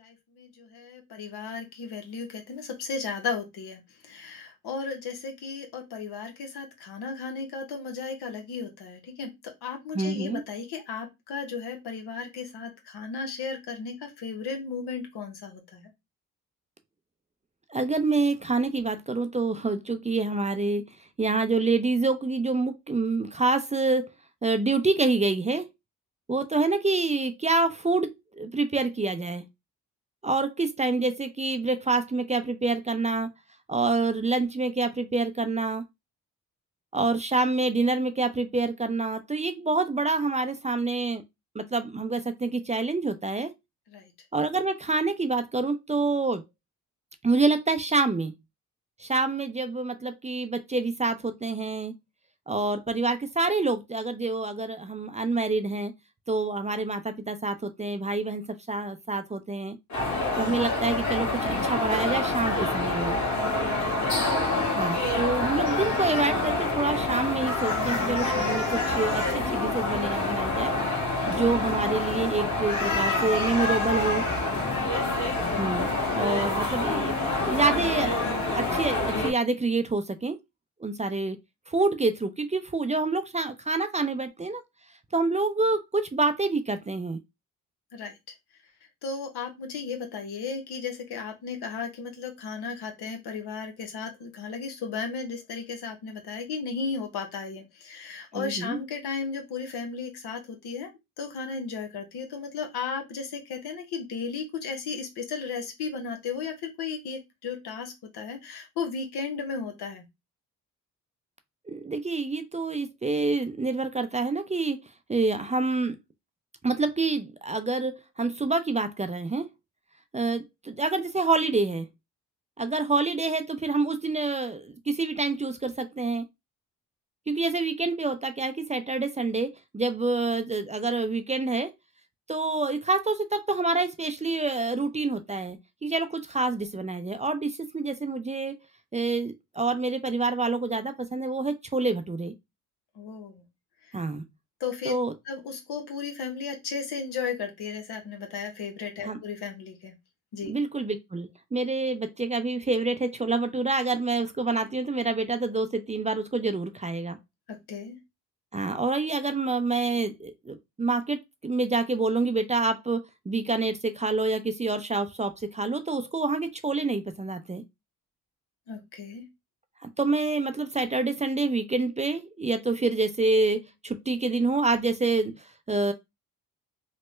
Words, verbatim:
Life में जो है परिवार की वैल्यू कहते हैं ना सबसे ज़्यादा होती है। और जैसे कि और परिवार के साथ खाना खाने का तो मज़ा एक अलग ही होता है, ठीक है? तो आप मुझे हुँ, ये हुँ। बताइए कि आपका जो है परिवार के साथ खाना शेयर करने का फ़ेवरेट मोमेंट कौन-सा होता है? अगर मैं खाने की बात करूँ तो चूँकि हमारे यहाँ जो लेडीज़ों की जो मुख्य उम, ख़ास अ, ड्यूटी कही गई है, वो तो है ना कि क्या फूड प्रिपेयर किया जाए और किस टाइम जैसे कि ब्रेकफ़ास्ट में क्या प्रिपेयर करना और लंच में क्या प्रिपेयर करना और शाम में डिनर में क्या प्रिपेयर करना। तो ये एक बहुत बड़ा हमारे सामने मतलब हम कह सकते हैं कि चैलेंज होता है। राइट। और अगर मैं खाने की बात करूँ तो मुझे लगता है शाम में। शाम में जब मतलब कि बच्चे भी साथ होते हैं और परिवार के सारे लोग अगर जो अगर हम अनमैरिड हैं तो हमारे माता-पिता साथ होते हैं, भाई-बहन सब सा साथ होते हैं। तो हमें लगता है कि चलो कुछ अच्छा बनाया जाए शाम के समय में। हाँ, तो हम लोग दिन को अवॉइड करके थोड़ा शाम में ही सोचते हैं कि चलो शाम में कुछ अच्छी-अच्छी डिशेज़ बने बनाई जाए, जो हमारे लिए एक प्रकार से मेमोरेबल हो। हुँ, और मतलब यादें अच्छी अच्छी यादें क्रिएट हो सकें, उन सारे फूड के थ्रू क्योंकि फू जब हम लोग शा खाना खाने बैठते हैं ना, तो हम लोग कुछ बातें भी करते हैं। राइट। तो आप मुझे ये बताइए कि जैसे कि आपने कहा कि मतलब खाना खाते हैं परिवार के साथ, हालाँकि सुबह में जिस तरीके से आपने बताया कि नहीं हो पाता है ये। और हुँ, हुँ। शाम के टाइम जब पूरी फैमिली एक साथ होती है, तो खाना एन्जॉय करती है। तो मतलब आप जैसे कहते हैं ना कि डेली कुछ ऐसी स्पेशल रेसिपी बनाते हो या फिर कोई एक जो टास्क होता है, वो वीकेंड में होता है? देखिए, ये तो इस पे निर्भर करता है ना कि ए, हम मतलब कि अगर हम सुबह की बात कर रहे हैं अ, तो अगर जैसे हॉलिडे है, अगर हॉलिडे है तो फिर हम उस दिन अ, किसी भी टाइम चूज़ कर सकते हैं। क्योंकि जैसे वीकेंड पे होता क्या है कि सैटरडे, संडे जब अ, अगर वीकेंड है, तो ख़ास तौर से तब तो हमारा स्पेशली अ, रूटीन होता है कि चलो कुछ ख़ास डिश बनाया जाए और डिशेज़ में जैसे मुझे अ, और मेरे परिवार वालों को ज़्यादा पसंद है, वो है छोले-भटूरे। ओह! हाँ, तो फिर तो मतलब उसको पूरी फैमिली अच्छे से एन्जॉय करती है, जैसे आपने बताया फेवरेट है हम पूरी फैमिली के। जी। बिल्कुल, बिल्कुल। मेरे बच्चे का भी फ़ेवरेट है छोला-भटूरा, अगर मैं उसको बनाती हूँ, तो मेरा बेटा तो दो से तीन बार उसको ज़रूर खाएगा। ओके। हाँ, और ये अगर म मैं अ, मार्केट में जाके बोलूँगी बेटा आप बीकानेर से खा लो या किसी और शॉप शॉप से खा लो, तो उसको वहाँ के छोले नहीं पसंद आते। ओके। हाँ, तो मैं मतलब सैटरडे, संडे वीकेंड पे या तो फिर जैसे छुट्टी के दिन हो आज जैसे अ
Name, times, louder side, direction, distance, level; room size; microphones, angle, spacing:
voice 1, 0.0-9.3 9.6-15.9 43.9-44.1 63.7-63.9 74.6-75.0 87.9-88.1 89.0-100.9 101.2-110.0 143.0-143.4 144.6-144.9 145.3-149.9 150.3-150.5 157.5-158.0 168.7-169.3, left 5 dB, 85° left, 0.9 m, -35 dB
voice 2, 9.9-10.4 17.7-20.8 21.2-24.1 24.4-25.7 26.3-29.4 30.2-33.3 33.7-35.8 36.9-41.2 41.5-43.5 44.3-46.4 47.2-48.3 49.0-51.9 52.5-55.9 56.3-59.8 60.4-63.2 64.8-70.7 71.3-74.2 75.6-77.1 77.4-78.2 78.5-80.4 80.8-81.4 81.7-84.6 85.1-87.2 98.3-98.8 111.7-114.8 115.1-116.0 116.6-119.5 120.1-121.9 122.6-126.2 127.3-131.7 132.3-138.6 138.9-142.3 143.9-144.2 144.9-145.1 149.0-149.2 150.5-157.2 158.5-163.0 163.3-167.6 169.8-175.9, right 3 dB, 20° right, 0.4 m, -27 dB
sound 1, 59.9-79.3, left 2 dB, 50° left, 1.6 m, -27 dB
3.2 x 2.1 x 3.0 m
cardioid pair, 60°, 38 cm